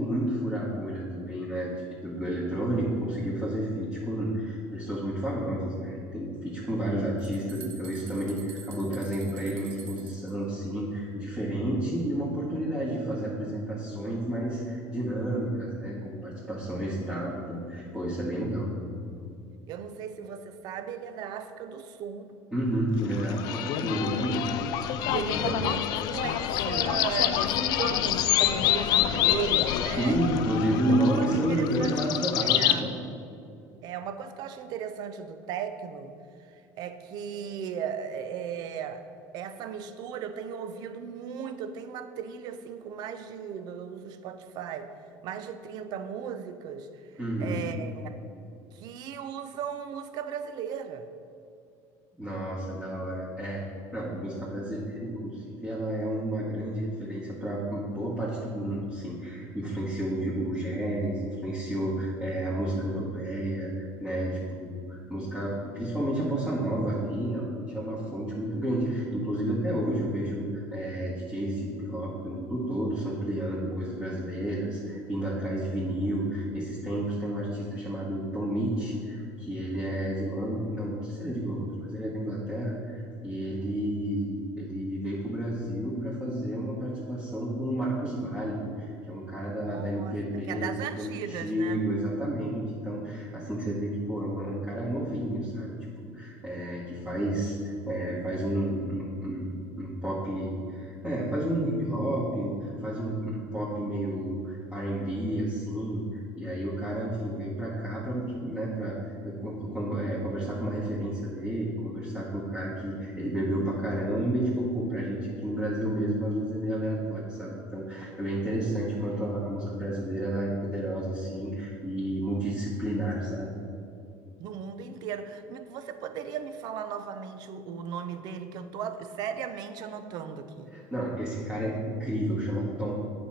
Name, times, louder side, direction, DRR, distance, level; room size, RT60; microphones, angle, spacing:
voice 1, 0.0-18.7 22.5-24.6 25.3-25.6 30.0-33.0 47.2-47.6 52.2-53.6 53.9-90.7 91.0-95.7 96.1-123.5 130.7-132.9, right 1 dB, 15° right, -8 dB, 1.9 m, -31 dB
sound 1, 6.8-10.3, right 9 dB, 90° right, 0.9 m, -47 dB
voice 2, 19.7-22.3 25.1-30.4 30.9-32.8 33.8-36.1 36.5-39.1 39.3-44.9 45.2-48.2 48.7-51.1 89.6-91.9 124.4-130.7, right 7 dB, 60° right, 10 dB, 0.6 m, -37 dB
sound 2, 23.1-32.8, left 11 dB, 60° left, 0.4 m, -27 dB
8.4 x 4.4 x 6.4 m, 2.5 s
supercardioid pair, 120°, 8 cm